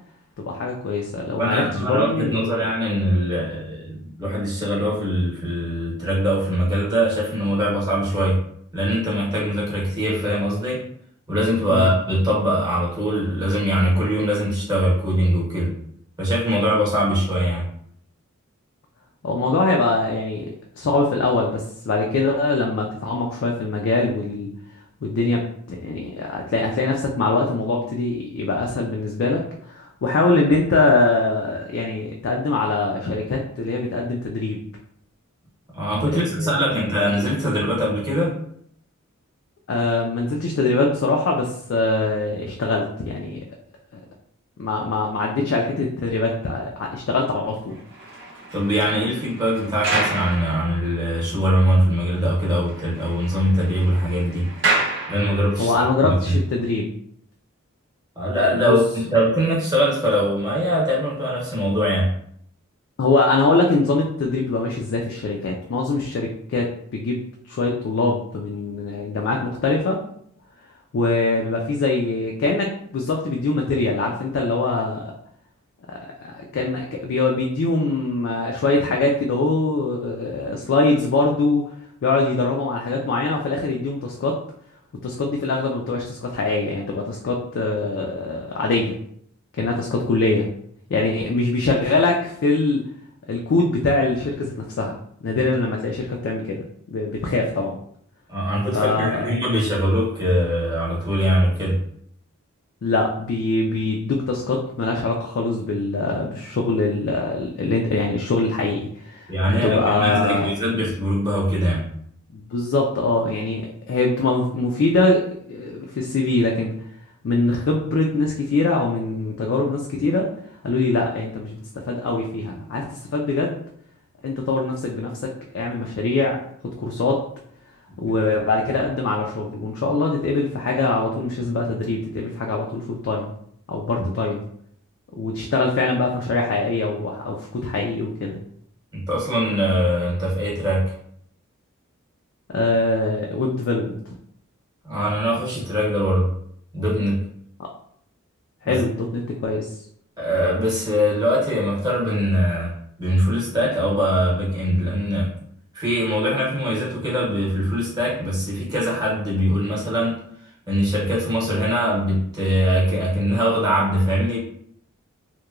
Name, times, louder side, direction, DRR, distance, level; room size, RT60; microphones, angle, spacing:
voice 1, 0.4-2.6 11.7-11.9 19.2-20.5 20.8-24.5 25.0-34.6 36.1-36.7 39.7-43.4 44.6-47.8 55.6-56.9 58.6-58.8 63.0-67.2 67.5-70.0 70.9-75.1 75.9-76.0 76.3-81.7 82.0-84.4 85.0-88.9 89.6-90.5 90.9-92.8 93.3-95.0 95.2-97.8 98.7-99.3 102.8-110.5 112.3-116.7 117.2-120.3 120.6-121.6 121.9-123.6 124.2-125.3 125.5-126.4 126.6-127.2 128.0-133.3 133.7-134.4 135.2-138.4 142.5-143.9 148.6-149.8, left 3 dB, 55° left, 0 dB, 0.3 m, -23 dB
voice 2, 1.4-8.4 8.7-10.8 11.3-15.8 16.2-17.7 35.7-38.4 48.5-54.5 55.1-55.7 56.2-56.4 58.2-58.8 59.1-62.1 98.3-101.8 109.3-111.9 138.9-140.9 144.8-146.3 146.7-147.2 148.6-148.8 150.2-155.3 155.7-160.2 160.7-164.4, equal, 20° right, -6 dB, 0.9 m, -22 dB
sound 1, 47.7-51.4 51.7-51.8 52.2-52.3 52.5-55.8 56.5-56.7, right 2 dB, 55° right, 0.7 m, -29 dB
2.9 x 2.1 x 2.3 m, 0.65 s
head